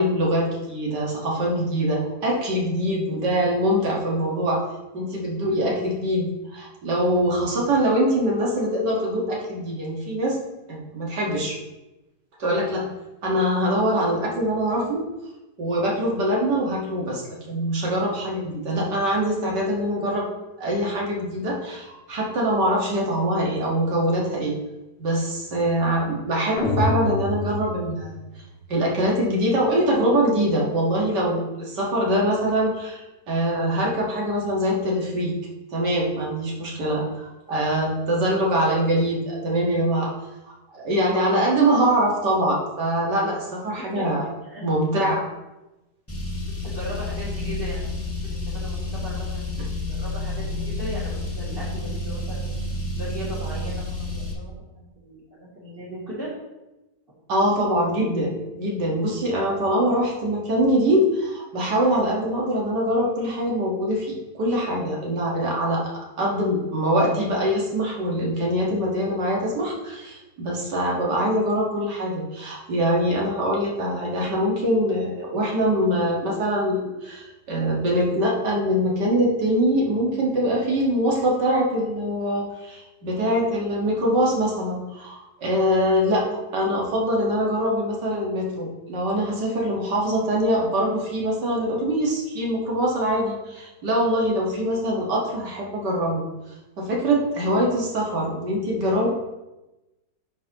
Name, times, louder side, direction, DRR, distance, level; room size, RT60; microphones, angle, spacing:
voice 1, 0.0-4.6 4.9-10.4 10.7-11.6 12.4-12.8 13.2-15.0 15.6-17.2 17.5-20.3 20.6-24.6 25.0-28.2 28.7-35.3 35.7-40.1 40.4-44.3 44.6-45.2 57.3-65.8 66.2-86.3 86.5-96.3 96.8-99.1, equal, 65° right, -3 dB, 2.2 m, -23 dB
sound 1, 26.6-28.7, left 2 dB, 80° left, 1.7 m, -27 dB
Car, 46.1-54.3, left 2 dB, 10° left, 1.4 m, -30 dB
voice 2, 46.6-47.9 48.2-49.5 49.9-52.5 53.0-56.3, right 1 dB, 30° right, -5 dB, 2.5 m, -37 dB
10.0 x 6.1 x 3.0 m, 1.0 s
omnidirectional pair, 2.0 m